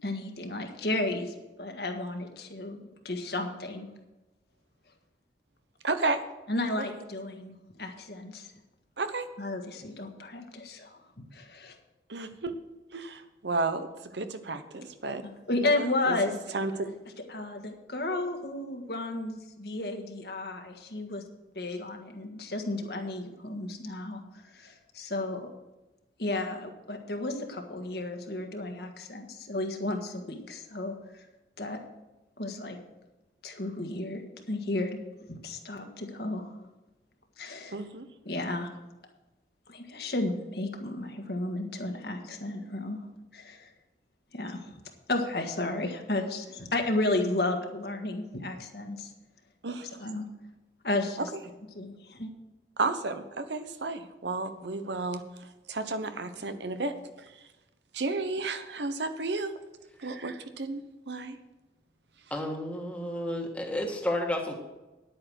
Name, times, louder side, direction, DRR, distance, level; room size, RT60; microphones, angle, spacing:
voice 1, 0.0-3.9 6.5-8.5 9.4-11.7 15.2-16.4 16.6-16.9 17.3-21.2 21.5-24.2 24.5-25.5 26.2-31.2 31.6-31.8 32.4-32.8 33.4-34.2 34.5-36.5 37.4-37.8 38.2-38.7 39.7-43.0 43.3-43.7 44.3-44.8 45.1-49.1 50.0-50.3 50.8-51.3 51.7-52.3, left 2 dB, 60° left, 4 dB, 1.6 m, -33 dB
voice 2, 5.8-6.2 6.9-7.0 9.0-9.3 12.1-12.5 12.9-15.2 15.6-16.2 16.5-16.9 37.7-38.1 49.6-50.0 51.2-51.3 52.8-57.3 57.9-59.5 60.0-61.4, right 3 dB, 80° right, 10 dB, 0.9 m, -33 dB
voice 3, 62.3-64.5, left 1 dB, 10° left, 1 dB, 1.6 m, -31 dB
10.0 x 8.7 x 6.3 m, 1.1 s
head